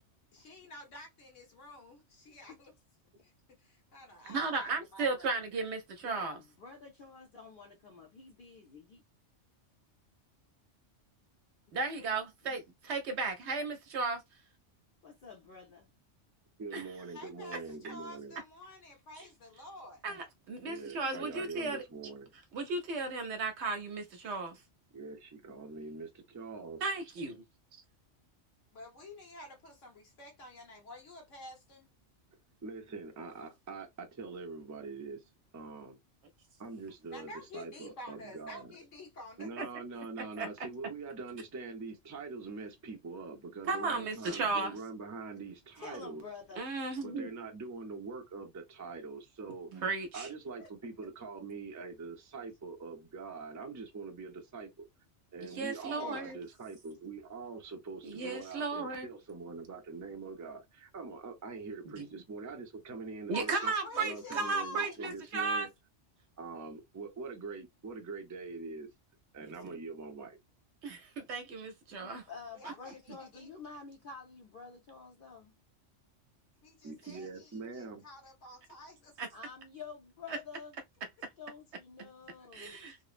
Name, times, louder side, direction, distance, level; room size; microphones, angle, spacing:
voice 1, 0.3-2.7 3.2-3.3 3.9-5.4 17.1-17.6 17.9-20.0 28.7-31.9 37.1-39.5 50.6-50.7 55.8-56.4 63.3-65.0 72.5-73.5 76.6-79.1 82.4-82.5 83.0-83.1, left 1 dB, 80° left, 1.4 m, -49 dB
voice 2, 4.3-6.4 11.7-14.2 16.7-16.8 17.8-17.9 19.2-19.3 20.0-21.8 22.5-24.6 26.8-27.4 27.7-27.8 39.6-39.7 40.4-40.5 43.7-44.7 46.6-47.3 49.7-50.3 55.4-56.4 58.0-59.1 62.0-62.1 63.3-65.7 69.4-69.5 70.8-72.2 79.2-79.3 80.3-80.4 82.0-82.1 82.5-83.0, right 3 dB, 70° right, 0.8 m, -35 dB
voice 3, 5.9-9.0 11.7-12.5 15.0-15.9 45.8-46.7 71.9-75.5 79.3-80.7 81.4-82.8, left 5 dB, 55° left, 0.7 m, -49 dB
voice 4, 16.6-18.4 20.6-22.3 24.9-26.8 32.6-36.0 36.6-38.7 39.4-46.2 47.0-49.8 50.1-54.9 55.3-63.7 64.0-65.7 66.4-68.9 69.3-70.4 76.8-78.0, right 4 dB, 30° right, 0.3 m, -44 dB
2.9 x 2.0 x 2.4 m
omnidirectional pair, 1.3 m